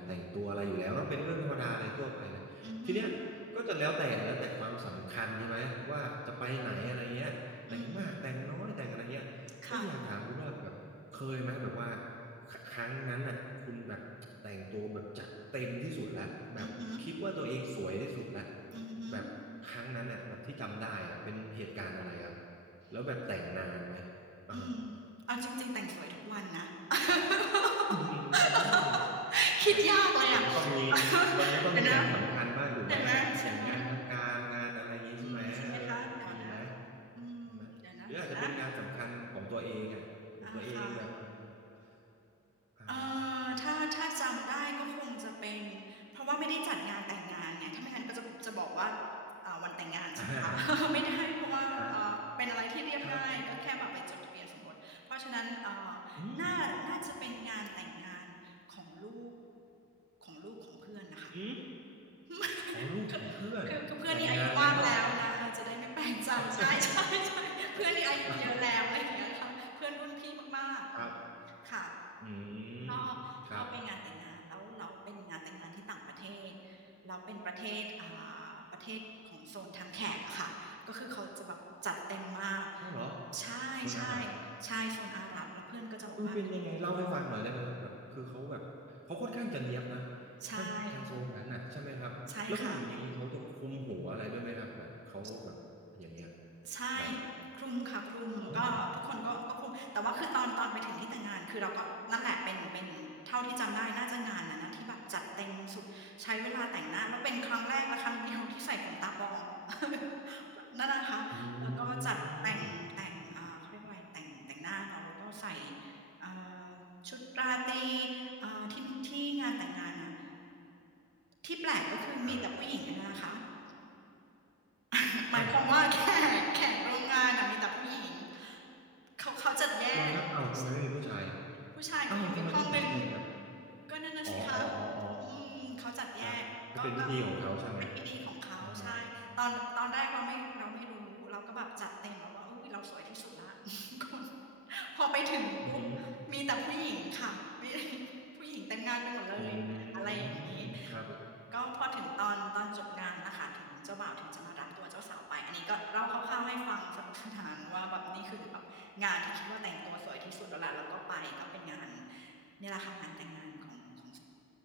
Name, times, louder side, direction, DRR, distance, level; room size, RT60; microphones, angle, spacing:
voice 1, 0.0-10.7 11.1-12.0 12.5-13.4 13.7-14.0 14.4-16.7 17.0-18.5 19.1-19.3 19.6-22.3 22.9-24.1 24.5-24.7 27.9-29.0 29.7-29.8 30.3-31.0 31.3-33.1 33.4-36.8 37.5-37.7 38.1-40.0 40.4-41.5 42.8-43.2 50.2-50.6 51.7-52.0 53.0-53.2 56.1-56.5 61.3-61.6 62.7-63.7 64.1-64.9 66.4-66.9 67.8-67.9 68.3-68.5 70.9-71.1 72.2-73.1 73.4-73.7 82.8-83.2 83.7-84.2 86.2-90.1 90.5-95.6 95.9-96.3 97.0-97.1 98.4-98.7 111.3-112.7 122.2-122.4 125.3-125.5 129.9-131.3 132.1-133.2 134.2-135.2 136.2-136.3 136.7-137.9 138.6-138.9 145.6-146.0 149.3-151.1, right 1 dB, 35° right, -3 dB, 1.0 m, -39 dB
voice 2, 2.6-3.1 7.7-8.2 9.6-9.9 16.6-17.0 18.7-19.3 24.5-24.9 25.3-27.9 28.3-30.6 30.9-32.1 32.9-33.8 35.2-36.6 37.1-38.5 40.4-41.0 42.9-48.9 49.4-59.3 60.2-61.3 62.3-70.9 71.6-71.9 72.9-76.8 77.0-79.0 79.3-81.5 81.8-82.9 83.3-84.3 84.6-86.4 90.4-91.0 92.3-92.8 96.6-97.2 97.5-110.0 110.2-110.4 110.7-112.2 112.4-120.3 121.4-123.4 124.9-128.7 129.2-130.1 131.8-133.0 133.9-134.7 135.2-136.4 136.7-137.1 138.0-144.3 144.7-148.0 148.4-149.6 149.9-151.2 151.5-162.3 162.6-164.2, right 3 dB, 55° right, 1 dB, 1.4 m, -36 dB
12.5 x 7.3 x 8.4 m, 2.9 s
head